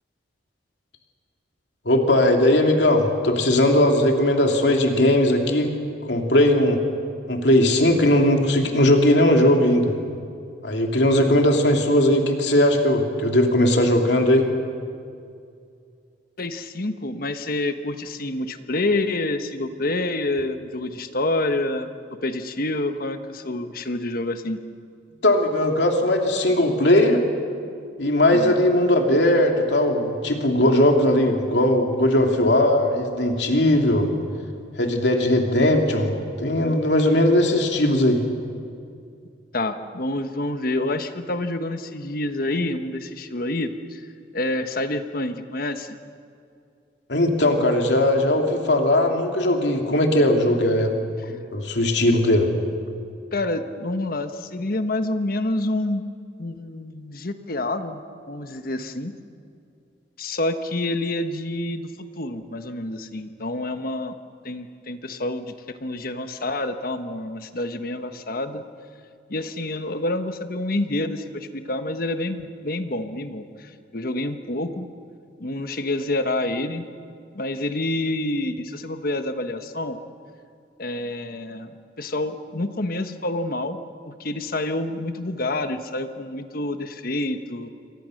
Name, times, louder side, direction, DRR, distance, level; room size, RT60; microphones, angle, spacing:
voice 1, 1.8-5.7 6.0-6.8 7.3-9.9 10.6-14.5 25.2-27.2 28.0-34.1 34.8-38.2 47.1-51.0 51.3-52.5, left 1 dB, 70° left, 2 dB, 2.9 m, -19 dB
voice 2, 16.4-21.9 22.2-24.6 28.3-28.6 39.5-44.1 44.3-46.0 53.3-56.0 56.4-58.0 58.3-59.1 60.2-61.9 62.2-64.1 64.4-68.6 69.3-74.9 75.4-76.8 77.3-80.0 80.8-83.8 84.0-87.7, left 2 dB, 55° left, 8 dB, 1.2 m, -28 dB
28.5 x 23.5 x 6.5 m, 2.4 s
head